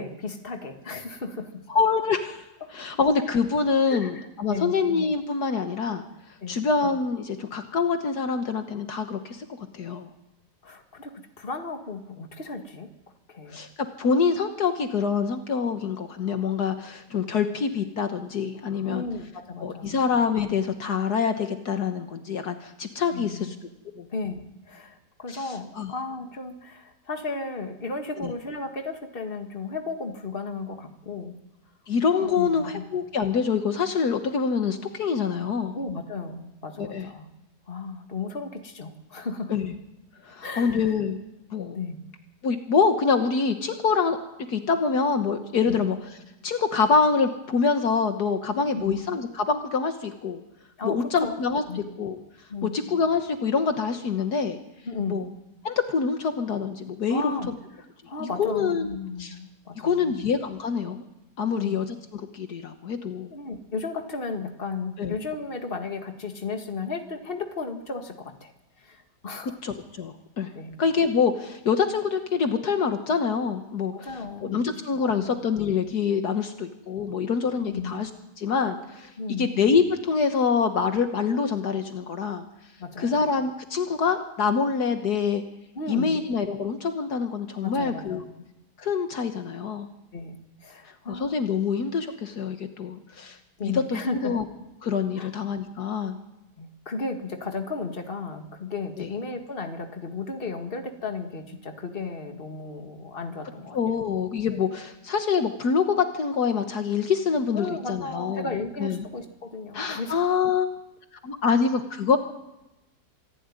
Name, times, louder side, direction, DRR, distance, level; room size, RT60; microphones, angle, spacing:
voice 1, 0.0-1.7 3.9-4.8 6.4-6.6 10.6-12.9 13.3-13.6 18.8-20.0 23.1-23.6 24.1-31.3 32.2-32.8 35.7-37.3 37.7-39.6 40.4-41.0 41.7-42.0 45.7-45.9 48.5-49.0 50.8-51.3 51.7-51.8 52.5-52.8 54.9-55.3 57.1-57.5 57.8-60.3 61.5-61.8 63.2-68.5 68.8-69.6 70.5-70.8 73.9-74.7 75.0-75.3 77.6-78.0 79.2-79.5 82.8-83.3 85.8-86.2 87.6-88.5 90.1-91.4 93.6-94.4 95.2-95.3 96.6-104.1 104.5-104.6 107.5-110.2, left 4 dB, 35° left, 5 dB, 2.1 m, -34 dB
voice 2, 1.7-2.4 2.7-6.0 6.5-9.5 9.7-10.1 13.5-19.1 19.6-23.6 24.0-24.1 25.3-25.9 28.2-28.3 31.9-35.8 36.8-37.1 39.5-39.7 40.2-41.2 41.5-41.8 42.4-44.2 44.5-46.0 46.4-50.4 50.8-52.2 52.7-54.6 55.1-55.3 55.7-57.4 58.2-58.9 59.2-59.3 59.8-61.0 61.4-63.3 65.0-65.2 69.4-70.5 70.8-74.1 74.4-78.1 78.4-79.1 79.4-82.5 83.0-85.4 85.9-88.2 88.8-89.9 91.1-93.4 93.6-94.4 94.8-96.2 99.0-99.1 103.7-108.5 108.8-109.0 109.7-110.8 111.2-112.2, left 5 dB, 70° left, 7 dB, 1.8 m, -25 dB
26.0 x 12.0 x 9.8 m, 0.96 s
omnidirectional pair, 1.8 m